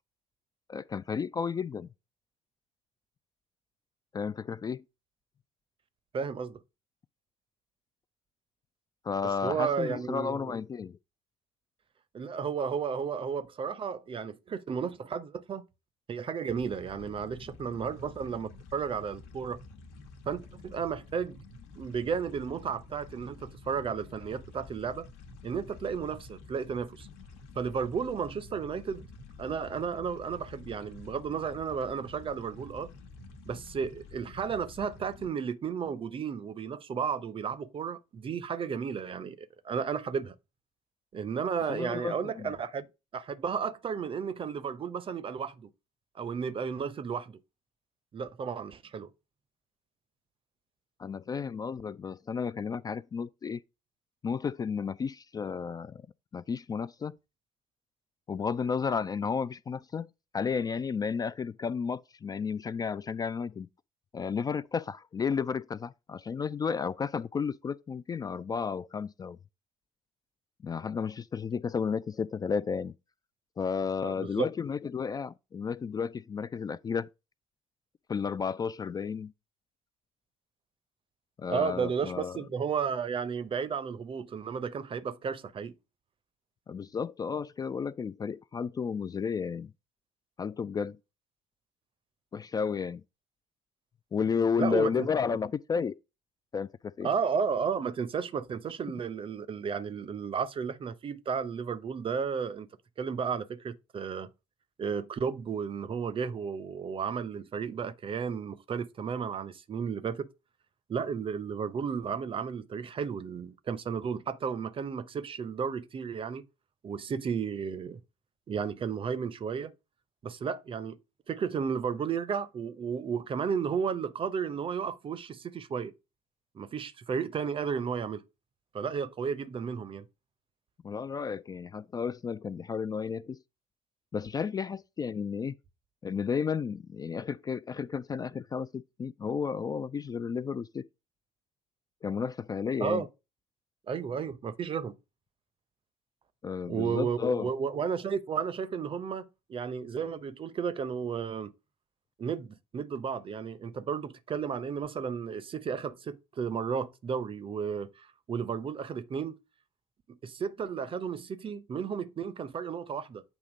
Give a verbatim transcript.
آآ كان فريق قوي جدًا. فاهم الفكرة في إيه؟ فاهم قصدك. بس فحاسس هو إن الصراع ده يعني عمره ما هينتهي. لأ هو هو هو هو بصراحة يعني فكرة المنافسة في حد ذاتها هي حاجة جميلة، يعني معلش إحنا النهارده مثلًا لمّا بتتفرّج على الكورة، فأنت بتبقى محتاج بجانب المتعة بتاعة إن أنت تتفرّج على الفنيات بتاعة اللعبة، إن أنت تلاقي منافسة، تلاقي تنافس. فليفربول ومانشستر يونايتد أنا أنا أنا أنا باحب يعني بغض النظر إن أنا ب أنا باشجع ليفربول آه، بس الحالة نفسها بتاعة إن الاتنين موجودين وبينافسوا بعض وبيلعبوا كورة، دي حاجة جميلة يعني أنا أنا حاببها. إنما خلّي بالك يعني أقول لك برضه أنا أحب أحبها أكتر من إن كان ليفربول مثلًا يبقى لوحده، أو إن يبقى يونايتد لوحده. لأ طبعًا مش حلوة. أنا فاهم قصدك، بس أنا باكلمك عارف نقطة إيه، نقطة إن ما فيش ما فيش منافسة، وبغض النظر عن إن هو ما فيش منافسة حاليًا يعني بما إن آخر كام ماتش بما إني مشجع باشجع اليونايتد، آآ الليفر اكتسح، ليه الليفر اكتسح؟ عشان اليونايتد وقع وكسب بكل السكورات الممكنة أربعة وخمسة و يعني حتى مانشستر سيتي كسبوا اليونايتد ستة تلاتة يعني. فدلوقتي بالضبط. اليونايتد واقع، اليونايتد دلوقتي في المراكز الأخيرة في الأربعتاشر باين. آه، ده آآ ف لولاش بس إن هو يعني بعيد عن الهبوط، إنما ده كان هيبقى في كارثة حقيقي. بالضبط آه، عشان كده باقول لك الفريق حالته مزرية يعني، حالته بجد وحشة أوي يعني. وال لأ وال وما تن والليفر على النقيض فايق، فاهم الفكرة في إيه؟ آه، آه، آه، ما تنساش ما تنساش ال ال ال ال يعني ال العصر اللي إحنا فيه بتاع ليفربول ده، أنت بتتكلم بقى على فكرة آآ كلوب، وإن هو جه و وعمل للفريق بقى كيان مختلف تمامًا عن السنين اللي فاتت. لأ ال ال ليفربول عامل عامل تاريخ حلو الكام سنة دول، حتى لمّا كان ما كسبش الدوري كتير يعني، والسيتي يعني كان مهيمن شوية. بس لأ يعني فكرة إن ليفربول يرجع و و وكمان إن هو اللي قادر إن هو يقف في وش السيتي شوية، ما فيش فريق تاني قادر إن هو يعملها، فلأ هي قوية جدًا منهم يعني. والّا على رأيك يعني حتى أرسنال كان بيحاول إن هو ينافس، بس مش عارف ليه حاسس يعني إن إيه، إن دايمًا يعني آخر ك آخر كام سنة آخر خمس، ست سنين هو هو ما فيش غير الليفر والسيتي كمنافسة فعلية يعني. آه، أيوه، أيوه، ما فيش غيرهم. آآ و و بالضبط و آه. و وأنا شايف وأنا شايف إن هم يعني زي ما بتقول كده كانوا ند ند لبعض. يعني أنت برضه بتتكلم عن إن مثلًا السيتي أخد ست مرات دوري و وليفربول أخد اتنين. الستة اللي أخدهم السيتي منهم اتنين كان فرق نقطة واحدة.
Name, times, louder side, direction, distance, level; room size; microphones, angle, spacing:
voice 1, 0.7-1.9 4.1-4.8 9.0-11.0 41.7-42.5 51.0-53.6 54.2-56.0 56.3-57.2 58.3-63.7 64.1-69.4 70.6-72.9 73.6-77.1 78.1-79.3 81.4-82.4 86.7-89.7 90.4-91.0 92.3-93.0 94.1-95.9 96.5-96.7 97.0-97.1 130.8-133.4 134.1-135.5 136.0-140.8 142.0-143.0 146.4-147.6, left 6 dB, 25° left, 0.3 m, -32 dB
voice 2, 6.1-6.6 9.4-10.6 12.1-15.6 16.1-19.6 20.3-21.4 21.7-25.1 25.4-27.1 27.6-29.1 29.4-32.9 33.4-40.3 41.1-42.9 43.1-45.7 46.2-47.4 48.1-49.1 74.0-74.5 81.5-85.7 94.6-95.1 97.0-102.7 103.0-104.3 104.8-110.3 110.9-116.5 116.8-118.0 118.5-119.7 120.2-121.0 121.3-125.9 126.5-128.2 128.7-130.0 142.8-143.1 143.9-144.9 146.7-151.5 152.2-159.4 160.1-163.2, right 6 dB, 35° right, 0.7 m, -33 dB
sound 1, 16.5-35.3, left 3 dB, 70° left, 1.2 m, -49 dB
8.1 x 2.8 x 5.1 m
hypercardioid pair, 55°, 15 cm